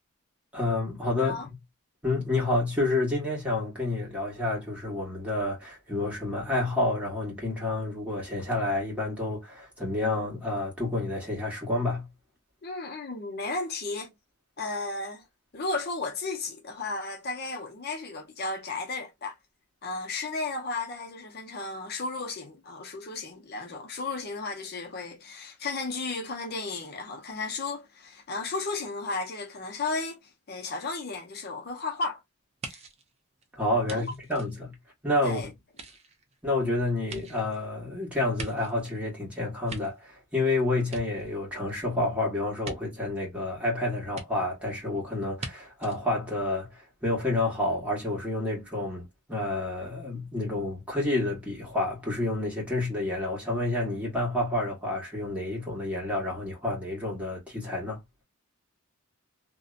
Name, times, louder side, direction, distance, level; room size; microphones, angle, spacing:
voice 1, 0.5-1.6 2.0-12.1 33.5-34.7 35.0-35.5 36.4-58.0, left 2 dB, 5° right, 1.2 m, -29 dB
voice 2, 12.6-14.1 14.6-15.2 15.5-19.4 19.8-30.2 30.5-32.2 32.7-32.8 33.9-34.1 35.2-35.5, left 3 dB, 45° left, 0.6 m, -34 dB
sound 1, 32.6-35.2 35.7-39.0 39.4-40.5 40.8-41.7 42.6-42.8 44.2-44.3 45.4-45.5 45.8-46.0, right 2 dB, 30° right, 0.5 m, -42 dB
2.6 x 2.1 x 2.3 m
head